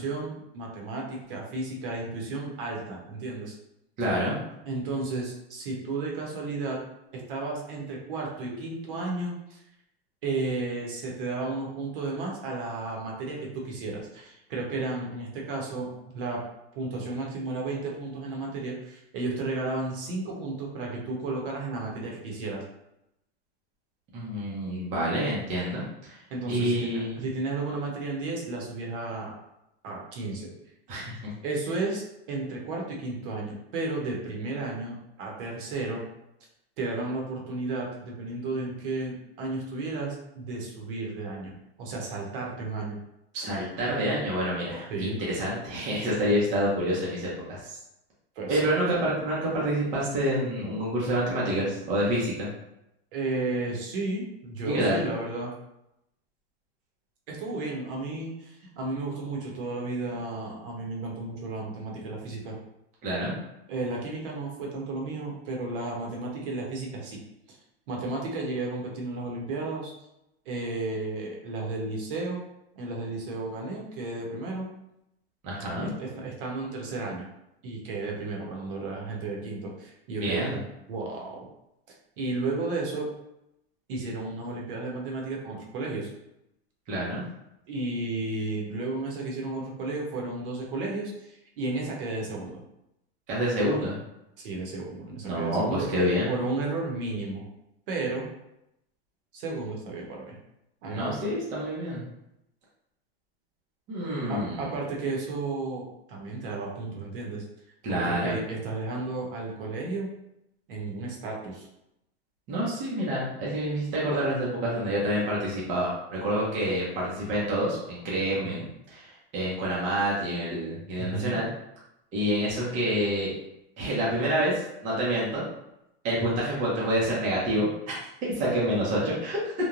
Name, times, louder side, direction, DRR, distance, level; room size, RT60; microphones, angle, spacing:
voice 1, 0.0-3.6 4.6-6.8 7.1-9.6 10.2-15.9 16.1-16.4 16.7-22.6 26.3-29.3 29.8-30.5 31.4-32.0 32.3-36.0 36.8-43.0 44.9-45.2 48.4-48.7 53.1-55.5 57.3-62.6 63.7-67.2 67.9-69.9 70.4-72.4 72.7-74.7 75.8-77.3 77.6-80.6 80.9-81.5 82.2-83.1 83.9-86.1 87.7-92.6 94.4-95.9 96.3-97.5 97.9-98.3 99.3-100.4 100.8-101.3 104.3-107.4 107.9-110.1 110.7-111.7 118.3-118.7 121.0-121.4, right 3 dB, 60° right, -1 dB, 0.8 m, -33 dB
voice 2, 4.0-4.4 24.1-26.1 26.5-27.1 30.9-31.2 43.3-47.8 48.5-52.5 54.7-55.1 63.0-63.3 75.4-75.9 80.2-80.6 86.9-87.2 93.3-94.0 95.2-96.3 100.9-102.0 103.9-104.7 107.8-108.3 112.5-121.5 122.1-123.3 123.8-125.4 126.0-129.5, equal, 25° right, -6 dB, 0.5 m, -28 dB
3.0 x 2.1 x 2.4 m, 0.84 s
supercardioid pair, 165°, 31 cm